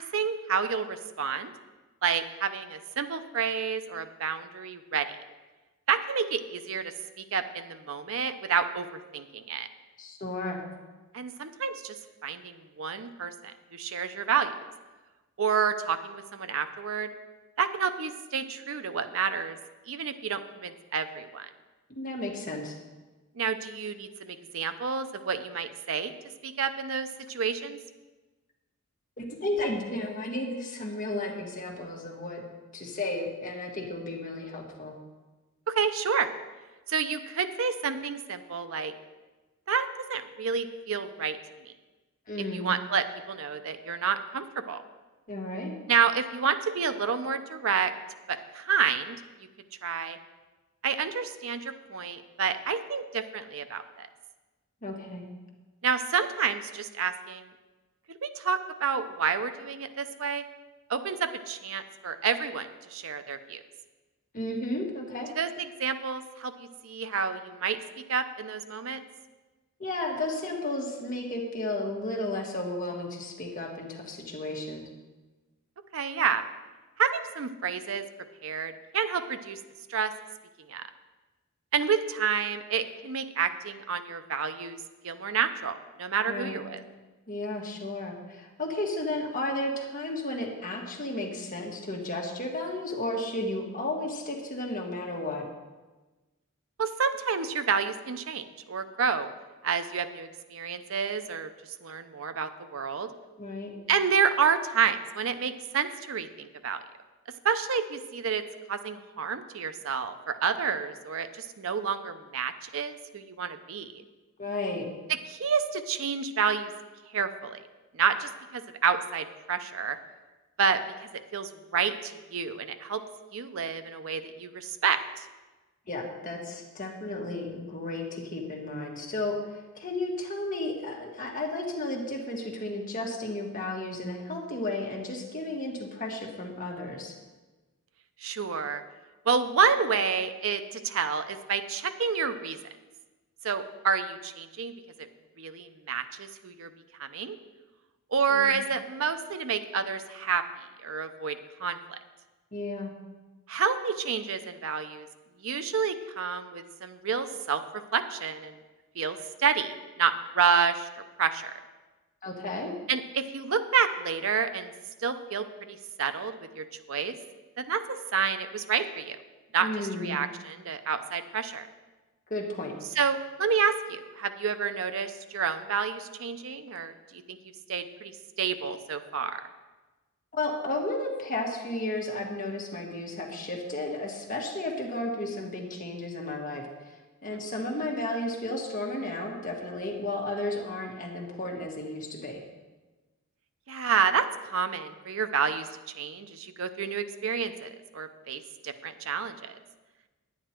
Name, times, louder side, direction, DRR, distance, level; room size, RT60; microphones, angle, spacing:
voice 1, 0.1-1.5 2.0-5.1 5.9-9.7 11.1-11.9 12.2-14.5 15.4-17.1 17.6-19.6 19.9-21.5 23.4-26.1 26.4-27.8 35.7-36.3 36.9-38.9 39.7-41.4 41.6-41.7 42.5-44.8 45.9-47.9 48.3-49.2 49.8-50.2 50.8-54.1 55.8-57.5 58.2-60.4 60.9-63.6 65.4-67.8 68.1-69.0 75.9-76.4 77.0-78.0 78.4-79.6 79.9-80.1 80.7-80.8 81.7-84.8 85.0-86.8 96.8-99.3 99.6-101.5 101.8-103.1 103.9-106.8 107.4-108.4 108.7-113.9 115.3-116.7 117.1-117.6 117.9-120.0 120.6-120.8 121.3-123.0 123.3-125.3 138.2-138.8 139.3-142.6 143.4-144.7 145.4-146.7 147.0-147.4 148.1-150.4 150.8-151.8 153.5-155.1 155.4-157.6 157.9-158.6 159.0-160.9 161.2-161.5 162.9-164.7 165.0-167.1 167.6-169.2 169.5-169.7 170.0-171.7 173.0-177.4 177.7-178.1 178.4-179.4 193.7-195.7 196.0-199.5, right 6 dB, 70° right, 10 dB, 0.6 m, -29 dB
voice 2, 10.0-10.6 21.9-22.8 29.2-32.4 32.7-34.9 42.3-42.7 45.3-45.8 54.8-55.2 64.3-65.3 69.8-74.9 86.3-86.6 87.3-95.5 103.4-103.8 114.4-114.8 125.9-129.4 129.7-137.1 148.3-148.6 152.5-152.9 162.2-162.7 169.6-170.1 172.3-172.7 180.3-186.7 187.2-192.4, left 2 dB, 40° left, 0 dB, 1.5 m, -33 dB
10.0 x 9.6 x 4.4 m, 1.2 s
head